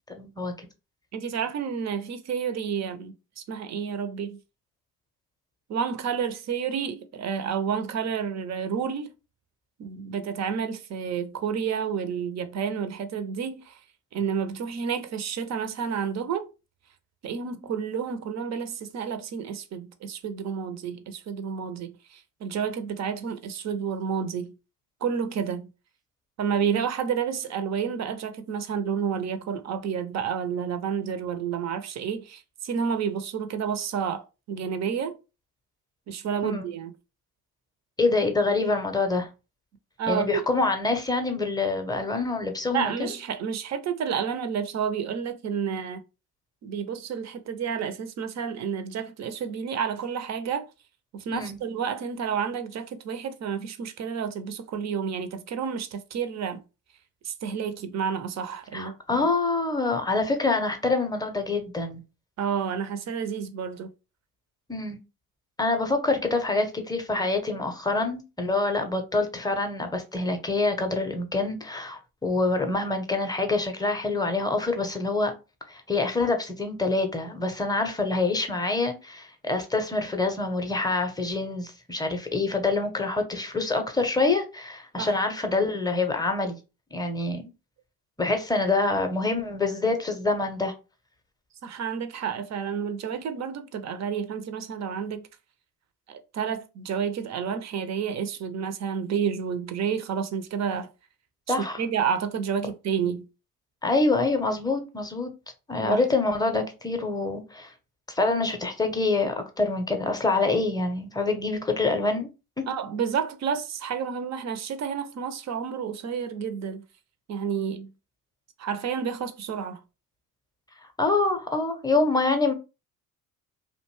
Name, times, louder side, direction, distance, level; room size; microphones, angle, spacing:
voice 1, 0.2-0.7 36.4-36.7 38.0-39.3 40.1-43.1 51.3-51.6 58.7-62.0 64.7-65.0 65.6-75.3 75.7-86.6 86.9-87.4 88.2-90.7 101.5-101.8 103.8-105.3 105.7-107.7 108.1-112.3 121.0-122.5, left 3 dB, 10° left, 0.6 m, -26 dB
voice 2, 1.1-4.4 5.7-9.1 9.8-13.8 14.1-16.5 17.2-24.5 25.0-25.7 26.4-35.2 36.1-36.9 40.0-40.4 42.7-46.0 46.6-50.7 51.1-56.6 57.2-59.2 62.4-63.9 85.0-85.2 91.6-95.3 96.1-100.9 101.5-103.3 105.8-106.0 112.7-116.8 117.3-117.9 118.6-119.8, right 7 dB, 40° right, 0.5 m, -30 dB
2.5 x 2.2 x 3.0 m
hypercardioid pair, 65°, 45 cm